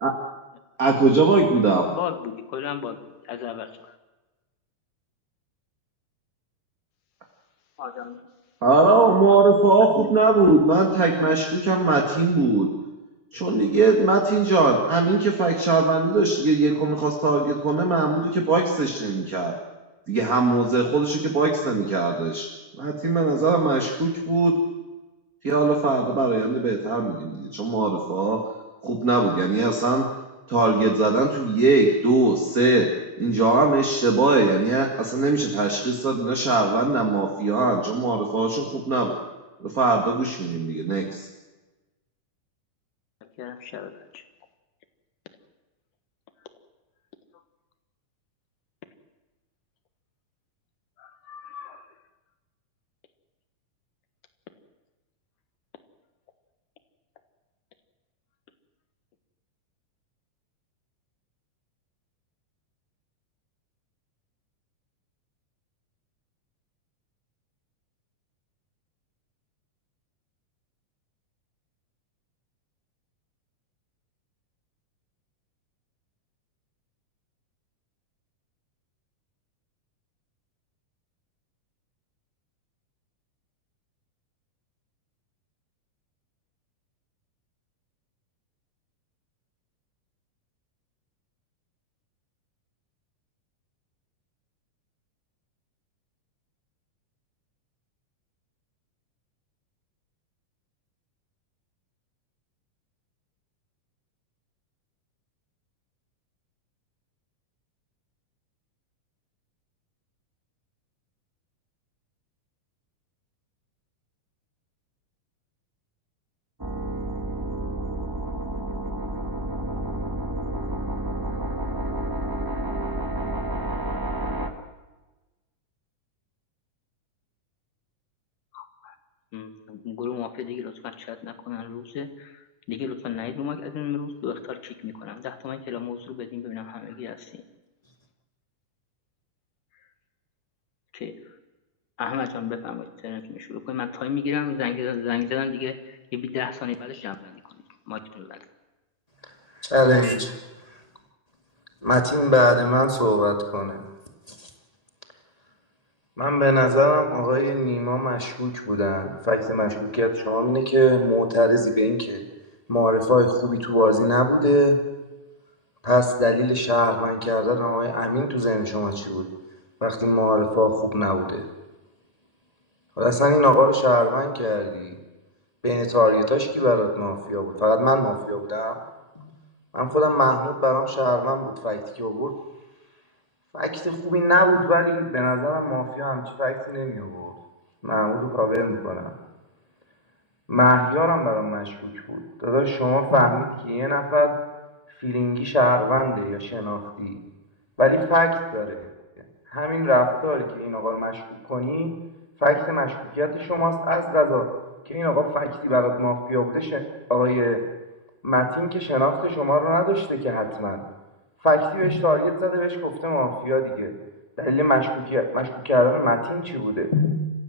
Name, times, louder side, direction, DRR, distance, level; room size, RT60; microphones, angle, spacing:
voice 1, 0.8-1.9 8.6-12.7 13.3-19.5 20.1-22.5 22.8-24.6 25.4-28.4 28.8-30.1 30.5-32.9 33.2-39.2 39.6-41.3, right 3 dB, 30° right, 2 dB, 2.1 m, -20 dB
voice 2, 1.9-3.0 3.2-4.0 7.8-8.2 10.0-10.1 43.4-44.2 51.0-51.9 128.5-129.0 129.3-137.4 140.9-141.2 142.0-148.4, left 8 dB, 75° left, 10 dB, 3.0 m, -33 dB
sound 1, 116.6-124.5, right 1 dB, 10° right, 0.9 m, -30 dB
voice 3, 149.6-150.4 151.8-153.8 156.2-162.2 162.7-164.8 165.8-169.3 169.8-171.4 173.0-174.9 175.6-178.8 179.2-179.3 179.7-182.3 183.5-187.3 187.8-189.1 190.5-194.3 195.0-197.2 197.8-198.9 199.5-201.2 201.5-201.9 202.4-204.5 204.9-206.8 207.1-207.6 208.2-210.8 211.4-213.9 214.4-217.1, left 1 dB, 15° left, 4 dB, 1.7 m, -22 dB
28.0 x 16.0 x 7.8 m, 1.1 s
omnidirectional pair, 3.7 m